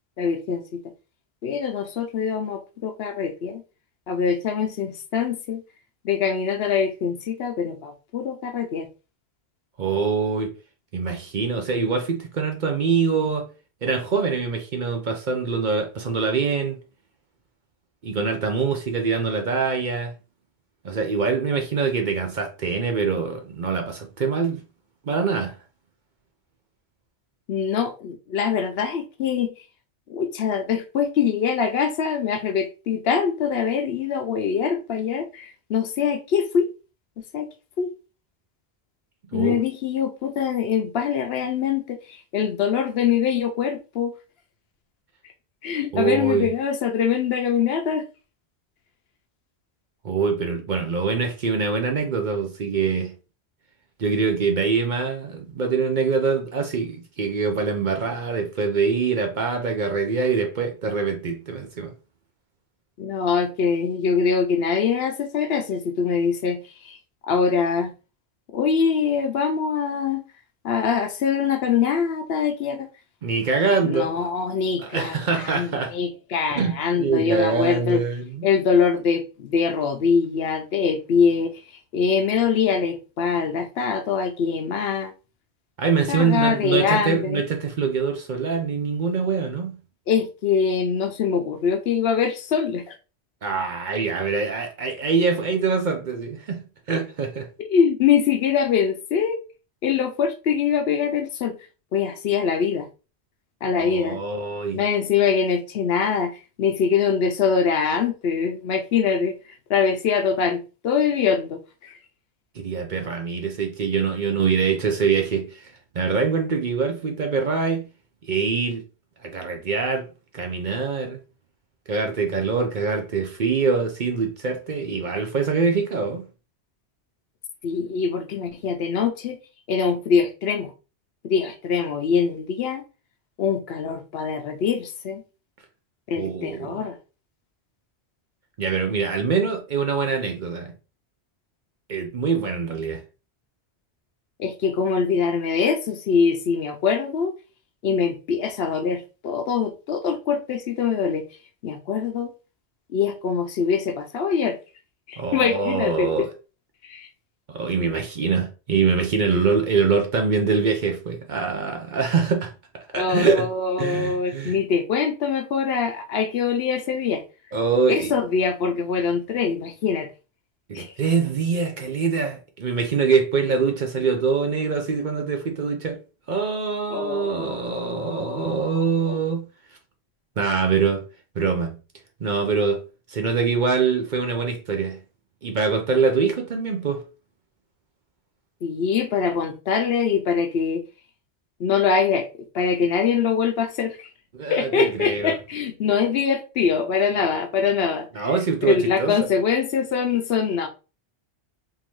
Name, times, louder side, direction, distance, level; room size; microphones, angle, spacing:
voice 1, 0.2-0.8 1.4-3.6 4.1-5.6 6.0-8.9 27.5-29.5 30.1-36.7 37.3-37.5 37.8-37.9 39.3-42.0 42.3-44.1 45.6-48.0 63.0-66.6 66.8-67.0 67.3-67.9 68.5-70.2 70.6-72.9 73.8-78.0 78.4-81.5 81.9-85.1 86.1-87.4 90.1-93.0 97.6-99.4 99.8-101.6 101.9-102.9 103.6-104.2 104.7-109.4 109.7-111.9 127.6-129.4 129.7-130.7 131.2-132.8 133.4-135.2 136.1-136.9 144.4-147.3 147.8-151.2 151.6-152.3 152.9-154.6 155.1-156.3 156.8-157.1 162.9-167.2 167.9-170.1 170.7-170.9 176.9-179.2 188.6-190.8 191.6-192.3 192.5-194.1 194.5-198.3 198.6-200.7, left 6 dB, 70° left, 0.8 m, -23 dB
voice 2, 9.8-10.5 10.9-13.5 13.8-16.8 18.0-20.1 20.8-24.6 25.0-25.6 39.3-39.5 45.9-46.5 50.0-53.1 54.0-61.9 73.2-74.3 74.8-75.9 76.5-78.4 85.8-89.8 93.4-97.5 103.8-104.8 112.6-115.7 115.9-117.9 118.2-118.8 119.2-120.1 120.3-121.2 121.9-126.2 136.2-136.8 138.6-140.7 141.9-143.0 155.2-156.3 157.5-162.5 162.9-163.5 163.8-164.6 167.5-168.1 170.7-176.0 176.3-179.5 180.4-181.0 181.4-181.8 182.2-182.8 183.1-185.0 185.4-187.0 194.3-195.3 198.1-199.3, right 5 dB, 50° right, 0.7 m, -24 dB
3.7 x 2.6 x 3.0 m
omnidirectional pair, 1.1 m